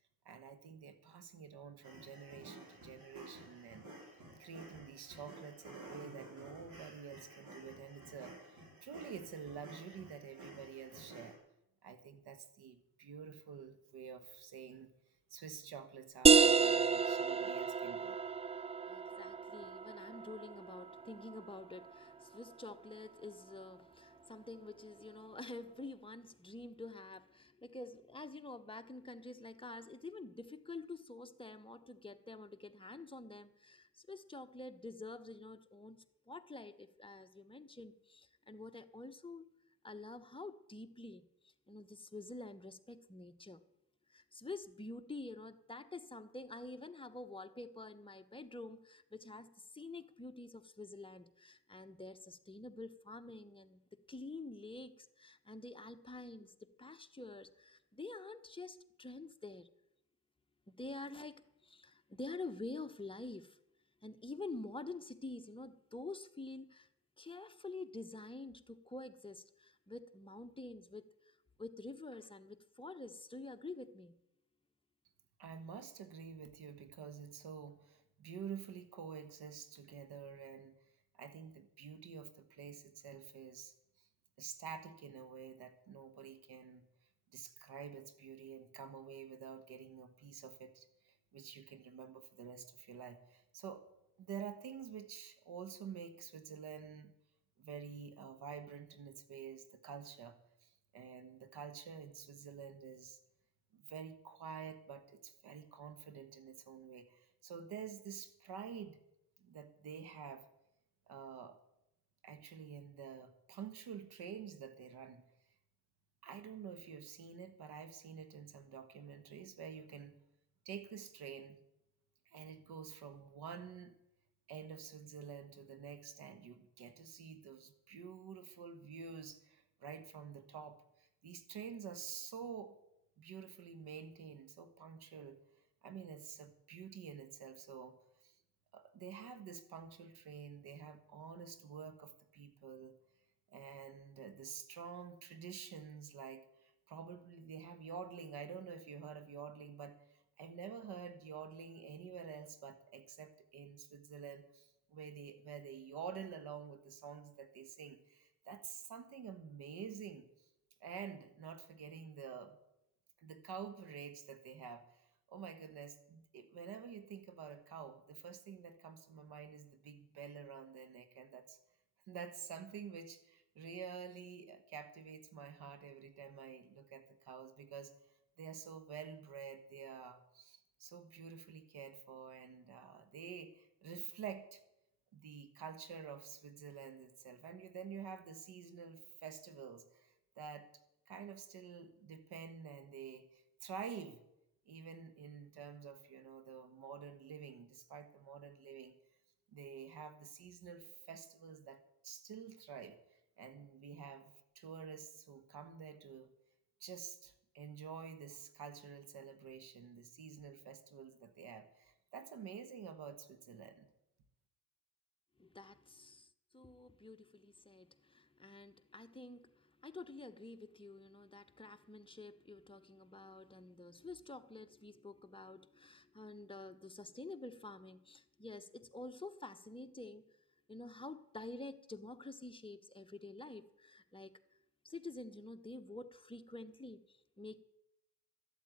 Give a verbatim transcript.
And I think they're passing it on from generation to generation and creating these chocolates in a way that nobody else can do it. And it's a truly it's a luxury that everybody else share. I think that's the beautiful way of saying Swiss chocolates are something which nobody else can do. Exactly. Even I'm drooling about thinking about it. Swiss chocolates is uh, something which is, you know, everyone's dream to have, because, as you know, back in countries like ours, it's even difficult to source them or to get them or to get hands on them. Swiss chocolate deserves, you know, its own spotlight, if as you mentioned. And what I also I love how deeply, you know, the Switzerland respects nature. Swiss beauty, you know, that is something. I even have a wallpaper in my bedroom which has the scenic beauties of Switzerland and their sustainable farming and the clean lakes and the alpines, the pastures. They aren't just trends there, they are like they are a way of life. And even modern cities, you know, those feel carefully designed to coexist with mountains, with with rivers and with forests. Do you agree with me? I must agree with you because it so beautifully coexists together, and I think the beauty of the place itself is static in a way that nobody can describe its beauty and come away without getting a piece of it, which you can remember for the rest of your life. So there are things which also make Switzerland very uh, vibrant in its ways, the culture. And the culture in Switzerland is very quiet, but it's very confident in its own way. So there's this pride that they have, uh, actually, in the punctual trains that they run. I don't know if you've seen it, but I've seen it in some documentaries where you can take this train and it goes from one end of Switzerland to the next, and you get to see those beautiful views right from the top. These trains are so beautifully maintained, so punctual. I mean, it's a beauty in itself. So uh, they have this punctual train, they have honest work of the people, and uh, the strong traditions like probably they have yodeling. I don't know if you heard of yodeling, but I've never heard yodeling anywhere else but except in Switzerland, where they where they yodel along with the songs that they sing. That's something amazing. And not forgetting the the cow parades that they have. Oh my goodness. It- Whenever you think about a cow, the first thing that comes to my mind is the big bell around their neck. And that's that's something which really captivates my heart every time I look at the cows because they are so well bred, they are so beautifully cared for, and uh, they reflect the culture of Switzerland itself. And you, then you have the seasonal festivals that kind of still depend and they thrive even in terms of you know the modern living. Despite the modern living, they have the seasonal festivals that still thrive, and we have tourists who come there to just enjoy this cultural celebration, the seasonal festivals that they have. That's amazing about Switzerland. That's so beautifully said. And I think I totally agree with you. You know, that craftsmanship you're talking about, and the Swiss chocolates we spoke about, and uh, the sustainable farming. Yes, it's also fascinating, you know, how direct democracy shapes everyday life. Like citizens, you know, they vote frequently, make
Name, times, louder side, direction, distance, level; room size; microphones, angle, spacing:
voice 1, 0.2-3.8 4.4-11.4 11.8-14.9 15.3-18.2 75.4-80.7 81.1-84.1 84.4-86.9 87.3-93.8 94.2-97.1 97.6-103.2 103.7-109.0 109.4-110.5 111.1-111.6 112.2-115.2 116.2-120.1 120.6-121.6 122.3-123.9 124.5-132.7 133.2-135.4 135.8-138.0 138.2-138.3 138.7-143.0 143.5-150.0 150.4-160.3 160.8-162.6 163.2-165.0 165.3-171.6 172.1-177.9 178.4-184.6 185.1-190.7 191.1-194.2 194.7-198.9 199.5-203.0 203.4-206.3 206.8-213.9, right 7 dB, 80° right, 1.6 m, -49 dB
sound 1, 1.8-11.4, right 1 dB, 60° right, 5.7 m, -53 dB
sound 2, 16.3-21.6, right 5 dB, 15° right, 0.4 m, -30 dB
voice 2, 18.9-39.4 39.8-41.2 41.7-43.6 44.1-53.8 54.1-56.5 56.8-59.7 60.7-63.6 64.0-66.9 67.2-74.1 215.4-216.3 216.5-230.2 230.7-234.4 234.8-237.6, left 2 dB, 15° left, 1.1 m, -49 dB
13.0 x 8.3 x 9.0 m
cardioid pair, 75°, 39 cm